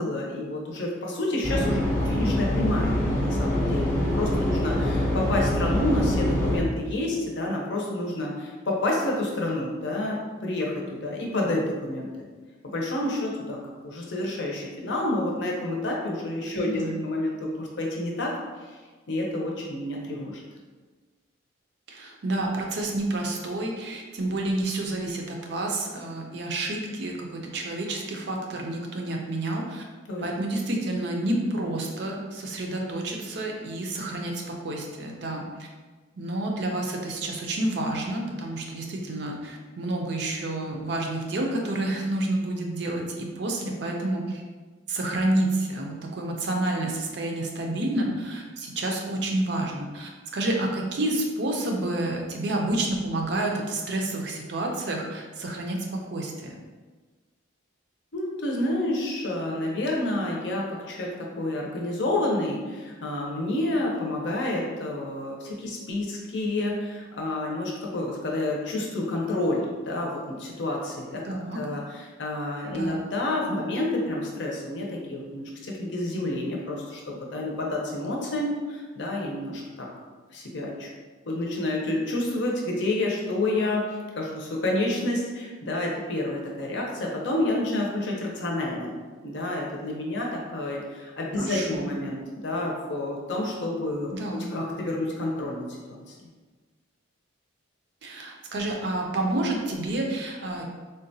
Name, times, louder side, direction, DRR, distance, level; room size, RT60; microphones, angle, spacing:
voice 1, 0.0-12.3 12.6-13.6 13.8-18.4 19.1-20.4 30.1-30.2 58.1-79.9 80.3-80.9 81.3-89.0 89.2-92.2 92.4-96.2, left 1 dB, 60° left, -2 dB, 0.6 m, -29 dB
sound 1, 1.4-6.6, left 1 dB, 5° left, 0.6 m, -25 dB
voice 2, 16.5-17.0 21.9-29.8 30.2-35.7 36.2-44.4 44.9-55.8 56.1-56.5 71.2-71.6 72.7-73.0 91.4-91.9 94.1-94.5 98.0-100.6, right 1 dB, 55° right, 1 dB, 0.5 m, -29 dB
3.7 x 2.2 x 2.6 m, 1.4 s
head